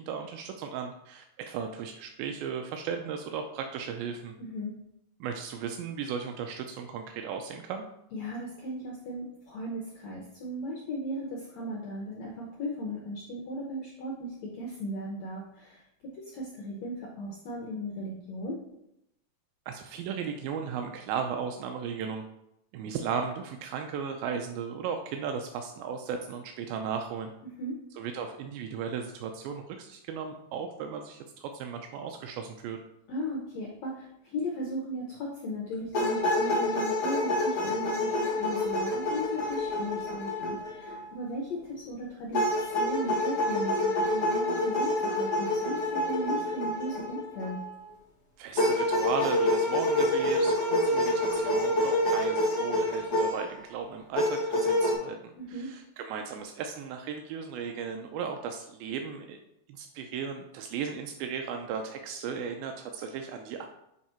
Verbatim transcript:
da Unterstützung an, etwa durch Gespräche, Verständnis oder auch praktische Hilfen. Mhm. Möchtest du wissen, wie solche Unterstützung konkret aussehen kann? Ja, das kenne ich aus dem Freundeskreis. Zum Beispiel während des Ramadan, wenn einfach Prüfungen anstehen oder beim Sport nicht gegessen werden darf. Gibt es feste Regeln für Ausnahmen in den Religionen? Also viele Religionen haben klare Ausnahmeregelungen. Im Islam dürfen Kranke, Reisende oder auch Kinder das Fasten aussetzen und später nachholen. Mhm. So wird auf individuelle Situationen Rücksicht genommen, auch wenn man sich jetzt trotzdem manchmal ausgeschlossen fühlt. Ah, okay. Aber viele versuchen ja trotzdem natürlich so mit Regeln irgendwie alle zu schließen, auch wenn es natürlich schwierig sein kann. Aber welche Tipps oder Traditionen helfen denn wirklich, um einfach zusammenzuhalten, selbst in einem nicht religiösen Umfeld? Feste Rituale wie das Morgengebet, kurze Meditation oder auch kleine Symbole helfen dabei, den Glauben im Alltag präsent zu halten. Mhm. Gemeinsames Essen nach religiösen Regeln oder auch das Leben äh, inspirieren, das Lesen inspirierender Texte erinnert tatsächlich an die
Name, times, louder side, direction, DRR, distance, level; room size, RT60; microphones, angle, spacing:
voice 1, 0.0-4.3 5.2-7.9 19.7-22.2 22.7-27.3 28.0-32.8 48.4-59.4 59.7-63.7, right 6 dB, 85° right, 4 dB, 2.3 m, -36 dB
voice 2, 4.4-4.7 8.1-15.8 16.1-18.6 27.4-27.8 33.1-42.4 42.8-47.6 55.4-55.7, equal, 70° left, -2 dB, 1.6 m, -36 dB
sound 1, 35.9-41.0 42.3-47.8 48.6-53.5 54.1-54.9, left 1 dB, 90° left, 0.8 m, -27 dB
7.5 x 3.6 x 4.3 m, 0.83 s
omnidirectional pair, 4.2 m